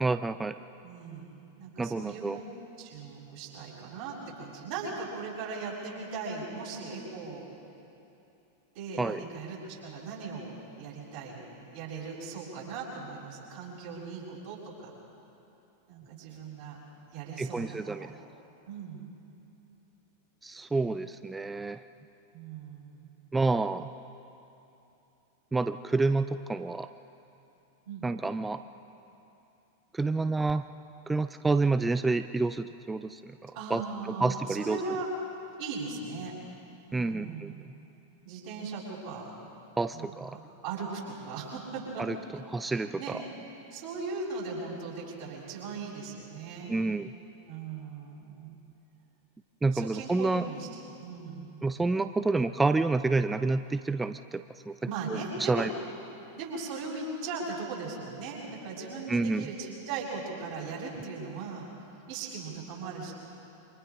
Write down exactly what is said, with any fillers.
はいはいはい。うん、なんかなるほどそういうなるほど。注目したいかなって感じ。何かこれからやってみたい、もしエコではい。何かやるとしたら何をやりたい、やれるそうかなって思います？環境にいいこととか、なんか自分がやれ健康そうにするために。なこと。うん。そうですね。うん。まあ、ま、でも車とかは、うん。なんかあんま、車な車使わずに、ま、自転車で移動するとかそういうことですよね。だから、バスバスああ、とかで移動するとそれはいいですね。うんうんうんうん。うんうん。自転車とか、バスとか、なんか歩くとか。歩くとか走るとか、ね、そういうのでほんとできたら一番いいですよね。うん。うーん。なんか、そう、でも健康にそんなもいいし。うん。ま、そんなことでも変わるような世界じゃなくなってきてるから、ちょっとやっぱそのさっきおまあね、でもっしゃられでもそれを言っちゃうってとこですもんね。だから自分うんうん。にできるちっちゃいことからやるっていうのは、意識も高まるし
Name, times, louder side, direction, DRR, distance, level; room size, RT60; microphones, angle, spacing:
voice 1, 0.0-0.6 1.8-2.4 9.0-9.2 17.4-18.1 20.4-21.8 23.3-23.9 25.5-26.9 28.0-28.6 29.9-30.6 31.1-34.8 36.9-37.5 39.8-40.4 42.0-42.2 42.5-43.2 46.7-47.1 49.6-50.5 51.6-54.8 55.1-55.7 59.1-59.5, right 3 dB, 10° right, 11 dB, 0.5 m, -29 dB
voice 2, 0.8-2.4 2.8-7.5 8.7-11.4 11.7-14.9 15.9-16.8 17.1-18.1 18.7-19.1 22.3-23.1 27.9-28.1 33.5-35.1 35.6-36.3 36.9-37.7 38.2-39.3 39.9-43.2 43.7-46.7 47.5-48.6 49.7-50.7 51.0-51.7 54.8-55.7 56.4-61.7 62.1-63.1, right 4 dB, 50° right, -5 dB, 7.1 m, -39 dB
29.0 x 26.0 x 3.7 m, 2.9 s
figure-of-eight pair, 90°, 0 cm